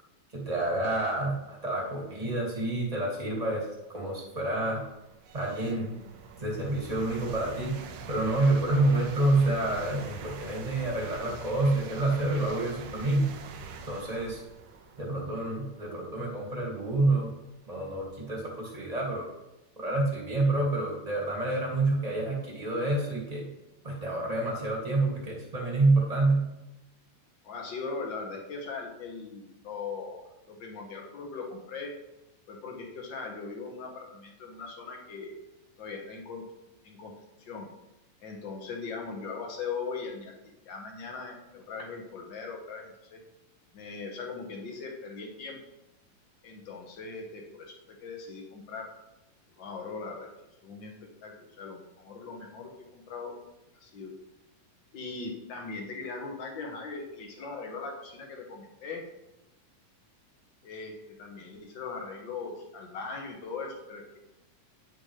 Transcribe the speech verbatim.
que te haga hasta la comida, así, te la sirva, es como si fuera alguien de servicio único para ti. Pero no, yo por el momento, o sea, en cuestiones de arreglar las cosas, de las hacer, lo hago yo siempre mismo. Entonces, de pronto, de pronto me compro alguno, no, no quita esa posibilidad, pero por ahora estoy bien, bro, pero de verdad me alegra mucho que hayas adquirido eso y que pues te ahorre demasiado tiempo, porque eso también es importante. O así, bro, la verdad es que, o sea, el, lo, lo primordial por lo que lo compré fue porque es que, o sea, yo vivo en un apartamento en una zona que todavía está en, con, en construcción. Entonces, digamos, yo hago aseo hoy y ya, ya mañana otra vez el polvero, otra vez, entonces, me, o sea, como quien dice, perdí el tiempo. Entonces, este, por eso fue que decidí comprar. Wow, bro, la verdad es que es un espectáculo, o sea, lo mejor, lo mejor que he comprado ha sido. Y también te quería contar que, ajá, que le hice los arreglos a la cocina que te comenté, eh, que también le hice los arreglos al baño y todo eso, pero es que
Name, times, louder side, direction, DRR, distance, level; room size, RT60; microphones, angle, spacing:
voice 1, 0.3-4.8 5.3-5.9 6.4-7.8 8.1-13.3 13.8-14.4 15.0-17.3 17.7-19.3 19.7-23.5 23.8-26.4, right 2 dB, 15° right, -3 dB, 1.4 m, -28 dB
sound 1, 2.8-2.9 3.5-18.3, right 5 dB, 70° right, 1.8 m, -45 dB
voice 2, 27.4-31.9 32.5-35.3 35.8-36.4 36.8-37.1 37.4-37.7 38.2-40.3 40.6-43.2 43.7-45.6 46.4-48.9 49.6-50.3 50.6-53.3 53.8-54.1 54.9-59.0 60.6-64.2, left 4 dB, 55° left, 1 dB, 1.3 m, -39 dB
9.6 x 9.2 x 3.4 m, 0.93 s
omnidirectional pair, 4.0 m